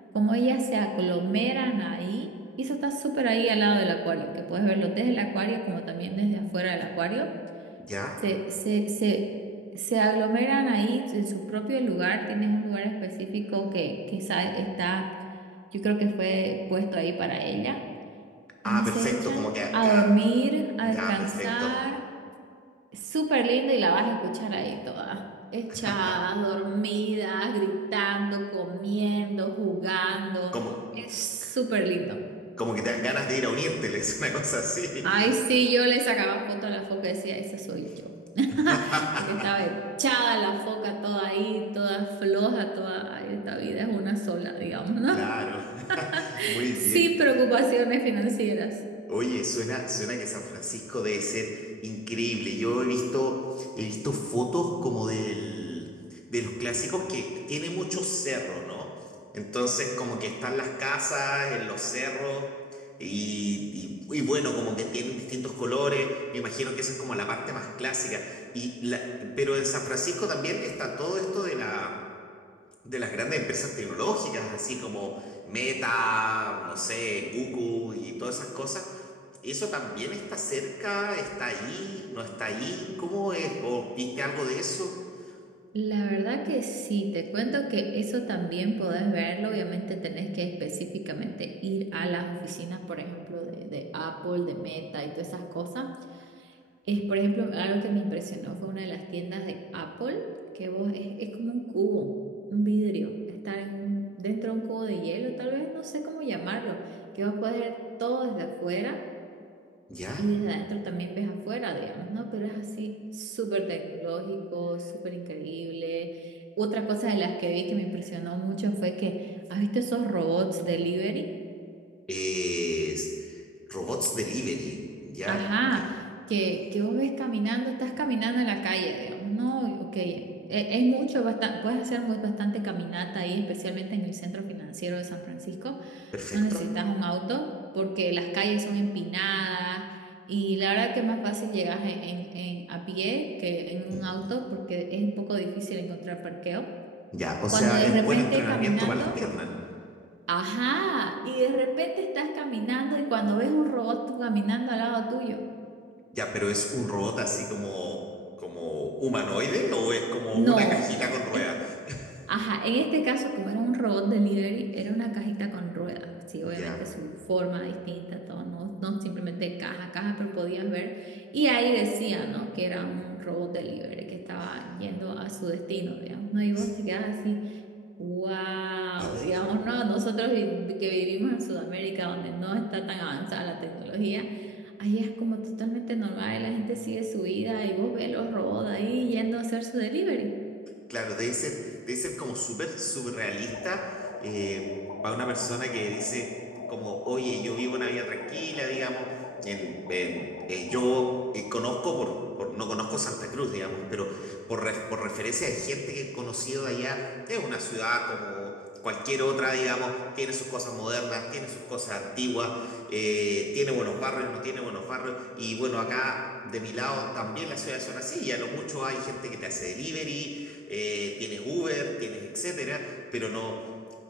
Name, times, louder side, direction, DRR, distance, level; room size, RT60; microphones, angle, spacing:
voice 1, 0.1-2.3 2.6-7.3 8.2-8.4 8.6-9.2 9.7-15.1 15.7-17.8 18.6-22.0 23.1-25.2 25.5-30.5 31.0-32.2 35.0-45.2 45.9-46.7 46.9-48.8 85.7-95.9 96.9-100.2 100.6-102.1 102.5-106.8 107.2-109.0 110.2-116.1 116.6-119.2 119.5-121.3 125.3-125.9 126.3-130.2 130.5-136.1 136.3-137.5 137.7-139.9 140.3-146.6 147.5-149.1 150.3-155.4 160.3-161.4 162.3-166.0 166.3-177.4 178.0-184.5 184.8-190.3, right 3 dB, 70° right, 7 dB, 0.3 m, -28 dB
voice 2, 7.8-8.2 18.6-20.0 20.8-21.8 25.7-26.1 30.5-30.8 31.4-31.6 32.6-35.1 38.7-39.5 45.1-47.0 49.1-58.9 59.3-72.0 72.8-79.1 79.4-85.0 109.9-110.2 122.1-123.4 123.7-125.4 125.7-125.8 136.1-136.7 143.9-144.0 147.1-149.5 156.1-158.1 158.4-161.6 161.9-162.2 166.4-166.8 174.4-174.6 176.6-176.7 179.0-179.3 190.9-194.7 195.0-196.3 196.7-223.6, equal, 5° left, 1 dB, 0.4 m, -31 dB
sound 1, 193.5-201.2, left 4 dB, 80° left, 0.3 m, -39 dB
5.0 x 3.8 x 5.0 m, 2.2 s
head